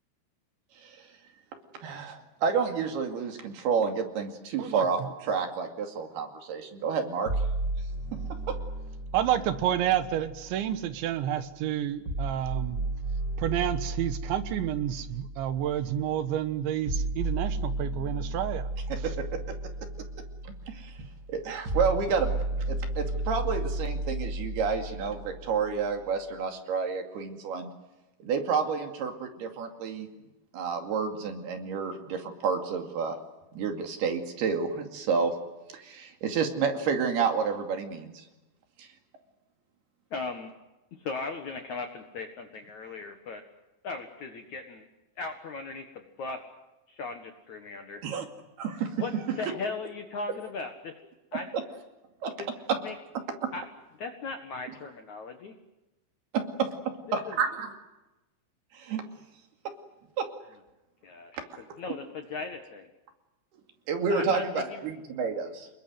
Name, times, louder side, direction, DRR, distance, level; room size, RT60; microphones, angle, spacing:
voice 1, 1.8-7.3 18.9-19.1 20.7-20.9 21.3-27.7 28.2-30.1 30.5-33.2 33.5-35.3 35.7-38.2 38.8-38.9 48.0-48.3 48.6-48.9 52.2-52.3 56.3-56.4 57.1-57.5 58.7-59.0 60.2-60.3 63.9-65.7, right 5 dB, 60° right, 5 dB, 4.2 m, -30 dB
sound 1, 7.3-11.3 12.1-26.1, right 2 dB, 35° right, 2.1 m, -34 dB
voice 2, 9.1-12.8 13.4-18.7, right 11 dB, 80° right, 11 dB, 3.5 m, -29 dB
voice 3, 40.1-40.5 41.0-43.4 43.8-44.9 45.2-46.4 46.9-48.0 49.0-50.9 51.3-51.5 52.8-53.0 53.5-53.6 54.0-55.6 57.1-57.3 61.0-61.3 61.8-62.9 64.1-64.8, left 4 dB, 55° left, 5 dB, 2.2 m, -37 dB
27.5 x 21.5 x 8.0 m, 1.0 s
omnidirectional pair, 5.4 m